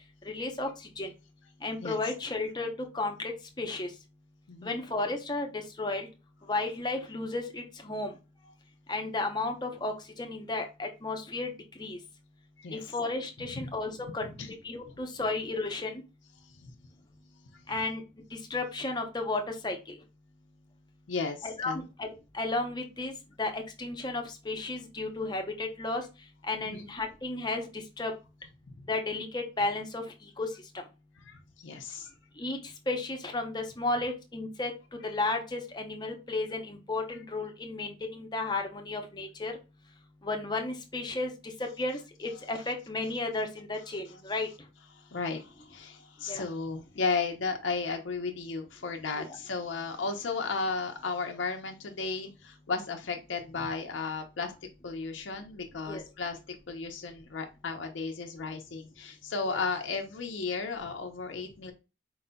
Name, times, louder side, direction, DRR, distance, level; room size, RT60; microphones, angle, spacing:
voice 1, 0.3-0.7 1.0-1.1 1.6-3.9 4.6-6.1 6.5-8.1 8.9-11.5 11.8-12.0 12.7-14.3 14.6-16.0 17.7-18.0 18.5-19.8 21.4-21.7 22.0-23.1 23.4-26.0 26.5-28.1 28.9-30.0 30.4-30.5 32.4-32.6 32.9-39.5 40.2-41.3 41.6-44.5 46.3-46.4 49.2-49.4 55.9-56.0 59.5-59.6, left 2 dB, 20° left, 3 dB, 0.7 m, -33 dB
voice 2, 12.6-12.9 13.5-13.7 14.4-14.5 14.9-15.0 16.4-16.7 17.5-17.6 21.1-21.8 26.6-26.9 28.7-28.8 31.2-32.1 45.0-61.7, left 4 dB, 85° left, 3 dB, 0.6 m, -35 dB
4.6 x 3.9 x 2.2 m, 0.29 s
head